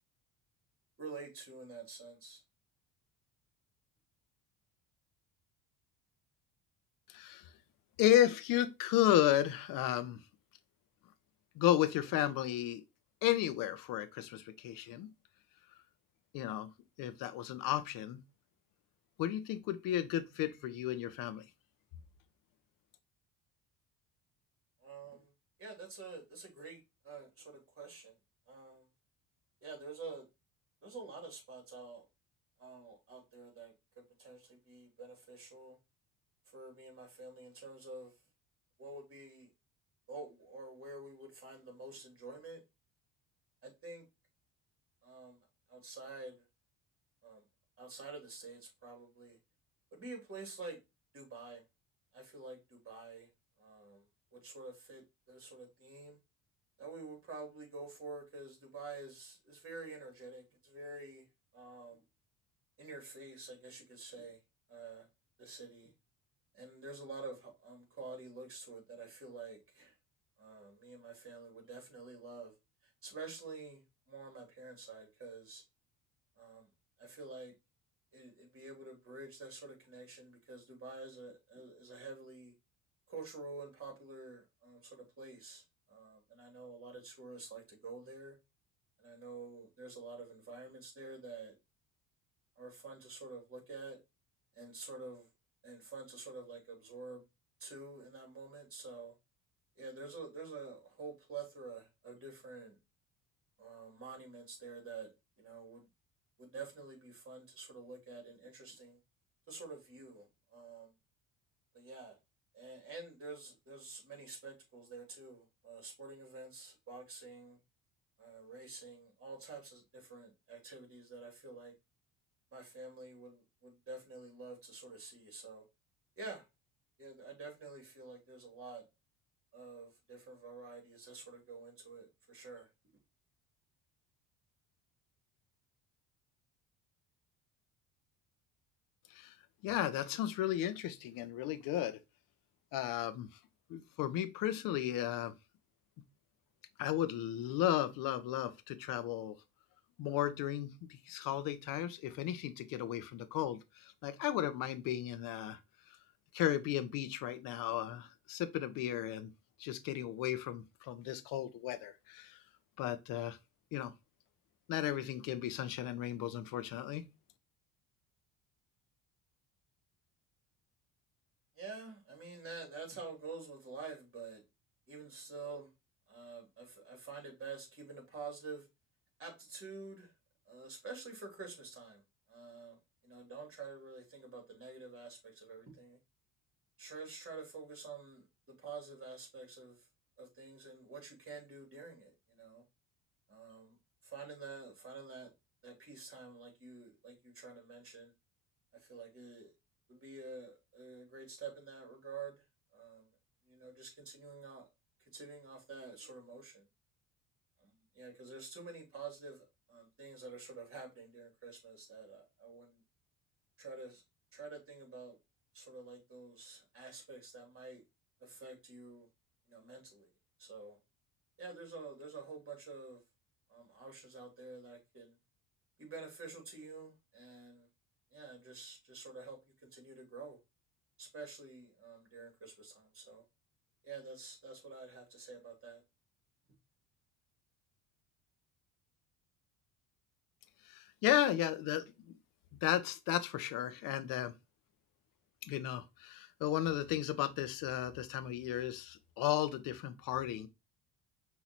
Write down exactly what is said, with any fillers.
relate to in that sense. If you could um, go with your family anywhere for a Christmas vacation, you know, if that was an option, what do you think would be a good fit for you and your family? Um, yeah, that's a that's a great uh, sort of question. Um, yeah, there's a there's a lot of spots out uh, out there that could potentially be beneficial for me and my family in terms of what would be or, or where we would find the most enjoyment. I think um, outside um, outside of the states probably would be a place like Dubai. I feel like Dubai um, would sort of fit the sort of theme that we would probably go for because Dubai is is very energetic. It's very um, in your face, I guess you could say. Uh, the city, and there's a lot of um, quality looks to it that I feel like uh, me and my family would definitely love, especially more on my parents' side, because um, I feel like it, it'd be able to bridge that sort of connection because Dubai is a is a heavily cultural and popular um, sort of place, um, and I know a lot of tourists like to go there, and I know there's a lot of environments there that are fun to sort of look at and sort of and fun to sort of like absorb too in that moment. So yeah, there's a there's a whole plethora of different uh, monuments there that you know would would definitely be fun to sort of look at and interesting to sort of view. Um, but yeah, and, and there's there's many spectacles there too, uh, sporting events, boxing, uh, racing, all types of different activities that I feel like my family would would definitely love to sort of see. So, yeah, yeah, I definitely feel like there's a lot of different varieties that sort of go into it for sure. Yeah, that sounds really interesting and really good. Um, for me personally, uh, I would love, love, love to travel more during these holiday times, if anything, to get away from the cold. Like, I wouldn't mind being in a Caribbean beach right now, uh, sipping a beer and just getting away from, from this cold weather. But, uh, you know, not everything can be sunshine and rainbows, unfortunately. Yeah, I mean that that's how it goes with life. But even still, uh, I, f- I find it best keeping a positive aptitude, uh, especially for Christmas time. Uh, you know, don't try to really think about the negative aspects of everything. Sure, just try to focus on the positive aspects of of things and what you can do during it. You know, um, finding that finding that that peacetime, like you like you trying to mention, I feel like it would be a, a great step in that regard. Um, you know, just continuing on continuing off that sort of motion. Um, yeah, because there's too many positive um, things that are sort of happening during Christmas that uh, I wouldn't try to try to think about sort of like those aspects that might affect you, you know, mentally. So yeah, there's a there's a whole bunch of um, options out there that can be beneficial to you, and yeah, just just sort of help you continue to grow, especially um, during Christmas time. So yeah, that's that's what I'd have to say about that. Yeah, yeah, that that's that's for sure. And uh, you know, uh, one of the things about this uh, this time of year is all the different partying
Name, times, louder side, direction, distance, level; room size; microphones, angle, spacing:
voice 1, 1.0-2.4 24.8-25.3 25.6-28.1 28.5-28.9 29.6-30.2 30.8-32.0 32.6-35.8 36.5-38.1 38.8-39.5 40.1-42.6 43.6-44.0 45.0-45.4 45.7-46.4 47.2-47.4 47.8-49.4 49.9-50.8 51.1-51.6 52.1-53.3 53.6-54.1 54.3-56.2 56.8-61.2 61.5-62.0 62.8-64.4 64.7-65.1 65.4-65.9 66.5-69.9 70.4-72.5 73.0-75.6 76.4-76.7 77.0-77.5 78.1-82.5 83.1-88.4 89.0-91.6 92.6-94.0 94.6-95.3 95.6-97.2 97.6-99.1 99.8-102.8 103.6-105.1 105.4-105.9 106.4-109.0 109.5-110.9 111.7-112.2 112.5-117.6 118.2-121.7 122.5-125.6 126.2-126.4 127.0-128.8 129.5-132.7 171.5-174.4 174.9-175.7 176.1-178.7 179.2-180.1 180.5-182.0 182.3-186.0 186.8-189.9 190.2-192.6 193.3-193.8 194.0-195.3 195.6-198.1 198.7-199.5 199.9-202.4 202.7-203.1 203.5-204.7 205.1-206.6 207.6-212.8 213.6-214.0 214.3-215.2 215.5-217.8 218.2-219.1 219.5-220.1 220.4-220.8 221.4-223.0 223.5-225.2 225.8-227.7 228.1-229.4 229.7-230.4 231.0-233.2 233.8-235.8, right 4 dB, 35° right, 2.9 m, -49 dB
voice 2, 7.1-7.4 8.0-10.2 11.6-12.8 13.2-15.1 16.3-16.7 17.0-18.2 19.2-21.4 139.1-139.3 139.6-142.0 142.7-143.3 143.7-145.3 146.8-149.4 150.0-155.6 156.3-159.3 159.6-162.4 162.8-163.4 163.7-163.9 164.7-167.0 240.7-241.8 242.6-244.3 245.4-250.5, left 12 dB, 60° left, 0.8 m, -33 dB
5.6 x 2.9 x 2.9 m
hypercardioid pair, 65°, 38 cm